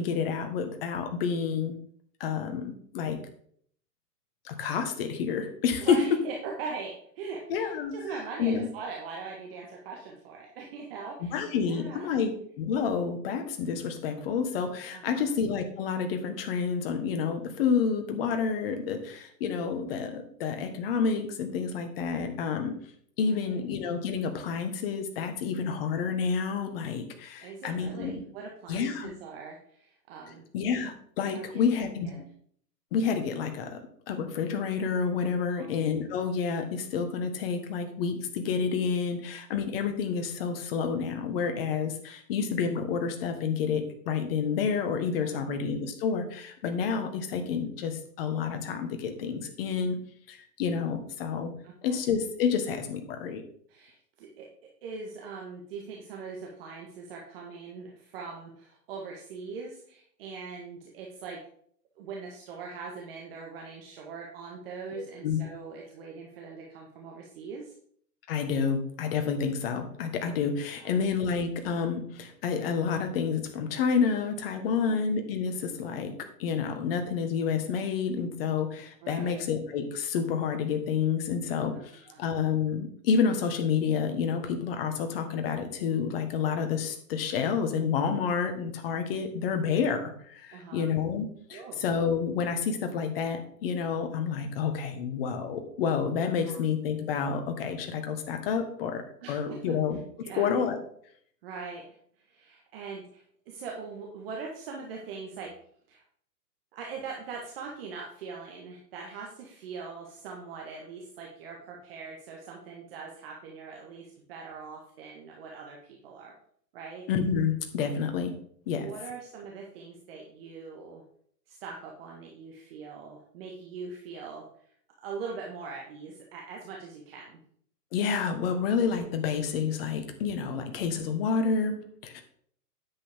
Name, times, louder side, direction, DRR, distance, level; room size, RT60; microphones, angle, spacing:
voice 1, 0.0-1.7 2.2-3.2 4.4-6.0 7.5-8.0 8.4-8.7 11.3-12.3 12.6-22.7 23.2-28.2 28.7-29.1 30.5-32.3 32.9-33.8 34.1-50.0 50.3-51.5 51.8-53.4 64.9-65.4 68.3-76.1 76.4-100.8 117.1-118.3 118.7-118.9 127.9-132.2, left 6 dB, 35° left, 6 dB, 1.5 m, -29 dB
voice 2, 5.8-12.2 14.9-15.3 23.2-23.7 27.4-30.4 31.3-31.7 32.0-32.2 35.4-35.7 45.2-45.5 51.6-52.0 53.7-54.5 54.8-61.4 61.9-67.7 70.8-71.0 74.6-75.0 79.0-79.4 81.7-82.2 90.5-90.9 91.5-91.8 96.5-96.6 99.2-99.6 100.2-100.5 101.4-105.5 105.9-106.0 106.7-116.4 116.7-117.1 118.7-121.0 121.5-124.4 125.0-127.4, right 5 dB, 35° right, 0 dB, 1.5 m, -42 dB
9.8 x 7.8 x 3.6 m, 0.62 s
hypercardioid pair, 145°, 49 cm